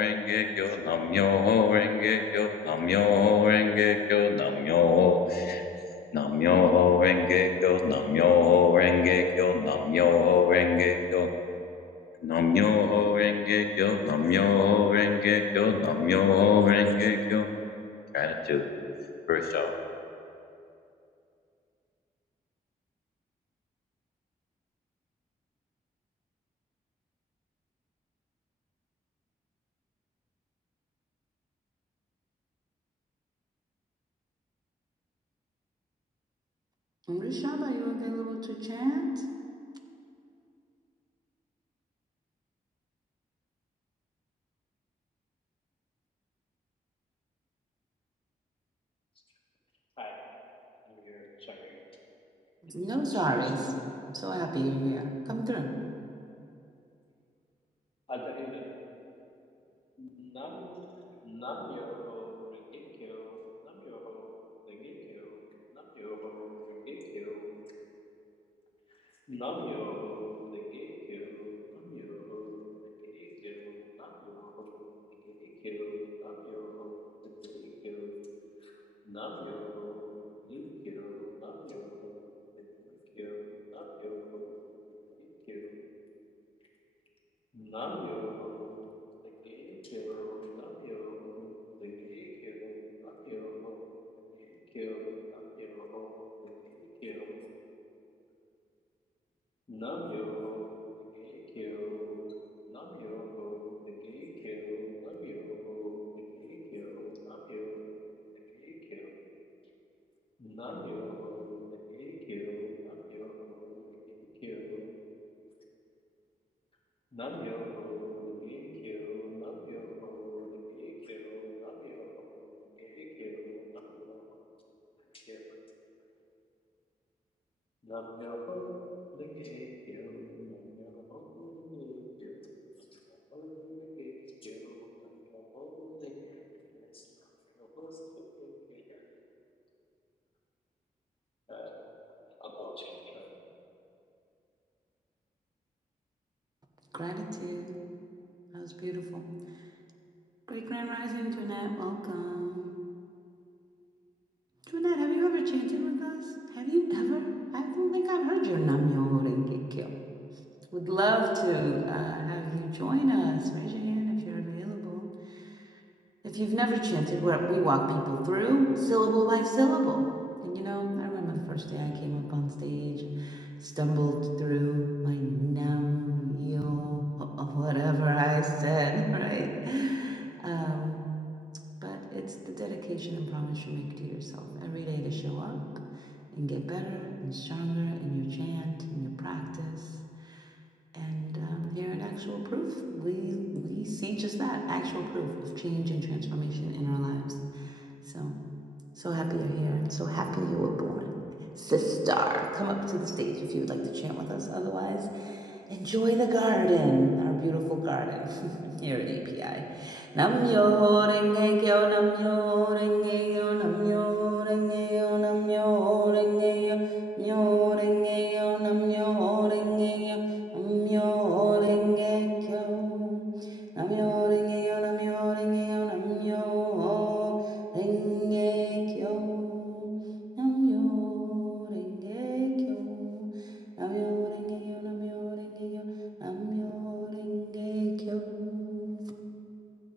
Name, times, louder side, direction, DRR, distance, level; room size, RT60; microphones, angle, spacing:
voice 1, 0.0-5.6 6.1-11.3 12.2-17.5 18.1-18.6 19.3-19.7, left 6 dB, 85° left, 7 dB, 0.5 m, -23 dB
voice 2, 37.1-39.3 52.6-53.7 54.1-55.7 146.9-147.8 148.5-149.3 150.5-152.8 154.7-159.9 160.7-165.6 166.2-170.1 170.4-181.2 181.8-185.6 186.0-189.9 190.2-190.5 190.9-197.8 198.1-198.4 199.0-201.2 201.6-230.0 230.4-235.9 236.2-239.2, right 1 dB, 25° right, 3 dB, 1.2 m, -29 dB
voice 3, 50.8-51.8 53.1-53.5 53.9-54.1 58.1-58.7 60.0-60.8 61.2-64.4 64.7-65.4 65.7-67.5 68.9-75.0 75.2-78.2 78.6-78.8 79.0-84.6 85.1-85.8 87.5-88.9 89.2-97.5 99.7-100.8 101.1-102.3 102.7-109.2 110.4-114.0 114.4-114.9 117.1-124.2 125.1-125.4 127.8-128.8 129.1-133.0 133.3-136.5 136.7-137.1 137.5-139.0 141.5-141.8 142.4-143.3, left 1 dB, 35° left, -1 dB, 2.0 m, -43 dB
15.0 x 6.9 x 3.5 m, 2.6 s
cardioid pair, 55°, 16 cm